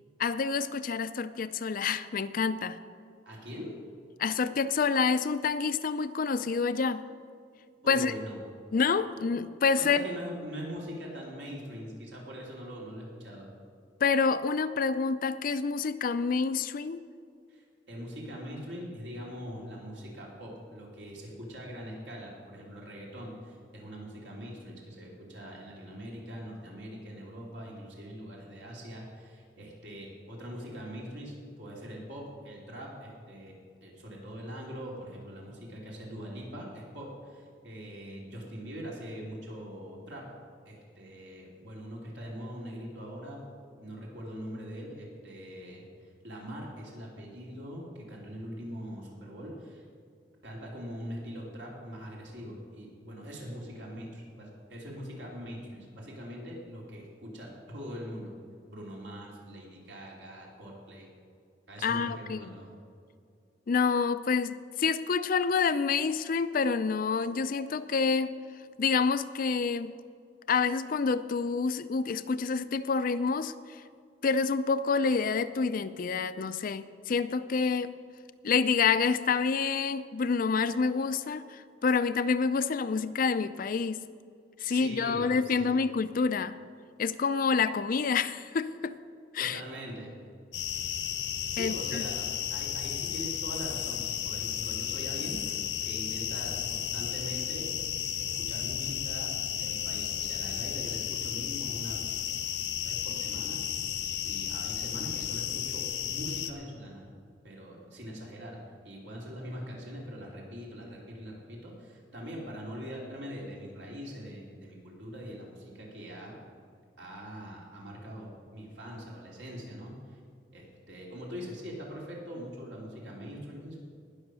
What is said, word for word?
¿Has debido escuchar a Astor Piazzolla? Me encanta. Astor Piazzolla es un tanguista muy conocido allá. Pues, Uy, no. ¿no? Mm, Pues, Creo que no es, no es música tan mainstream, quizá por eso no lo, no lo he escuchado. pero una pregunta, ¿qué es música mainstream? En música mainstream es, digamos, la música pop, lo que se escucha a gran escala. Por ejemplo, el reggaetón es una música mainstream que se escucha en Latinoamérica, en Norteamérica, en Europa, inclusive en lugares de Asia. Este, otra música mainstream puede ser el pop, el trap, este, eh, sobre todo el anglo, por ejemplo, la música que hace Dua Lipa es pop. Eh, Justin Bieber hace mucho trap. Este, bueno, uno que está de moda, un negrito ahora, no recuerdo el nombre de él, este, Lamar es el apellido, que cantó en el último Super Bowl, canta como un estilo trap más agresivo. Y bueno, eso es música mainstream, bas- eso es música mainstream, básicamente lo que escucha todo el mundo. Bruno Mars, Lady Gaga, Coldplay, a eso me Ah, ok. refiero cuando... No, pues sí escucho algo de mainstream, pero no, yo siento que, digamos que a veces cuando tú s- u- escuchas ese tipo de ritmos, pierdes un poco la idea de tu identidad, no sé. Siento que Lady Gaga está bien, Bruno Mars me gusta, pero a mí también me gusta la música de mi país. Sí, yo Sí, defiendo mi sí, cultura. Es como la comida. totalmente. Sí, o sea, ahí, ahí sí tienes toda la razón. Por ejemplo, yo soy alguien que intenta constantemente escuchar música de mi país. O sea, la gaita yo la escucho mínimo una vez por semana y hay semanas que solo escucho música venezolana, pero sin exagerar. Y pueden ser las mismas canciones, pero las repito, las repito y las repito. También para no olvidarme de, de mis raíces, de, de mi cultura y de la música que ha, ha, ha marcado mi infancia, adolescencia, ¿no? Este, como tú dices, sí, está perfecto, mucho la música mainstream,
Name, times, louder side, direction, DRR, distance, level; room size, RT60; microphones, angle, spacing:
voice 1, 0.2-2.8 4.2-7.0 7.9-8.1 8.7-10.0 14.0-17.0 61.8-62.5 63.7-68.4 68.8-69.9 70.5-73.8 74.2-78.0 78.4-84.1 84.6-86.6 87.0-89.0 89.3-89.6 91.6-92.1, left 5 dB, 50° left, 13 dB, 0.4 m, -28 dB
voice 2, 3.2-3.7 7.8-8.4 9.8-13.5 17.5-33.5 33.8-40.3 40.6-43.4 43.8-45.8 46.2-49.8 50.4-58.3 58.7-61.1 61.7-62.7 84.6-85.8 89.4-90.1 91.5-97.7 98.0-102.0 102.8-103.6 104.2-107.1 107.4-116.3 117.0-120.2 120.5-123.8, equal, 75° right, -3 dB, 3.3 m, -42 dB
sound 1, 90.5-106.5, left 9 dB, 80° left, 1.0 m, -33 dB
19.0 x 6.4 x 6.3 m, 2.2 s
head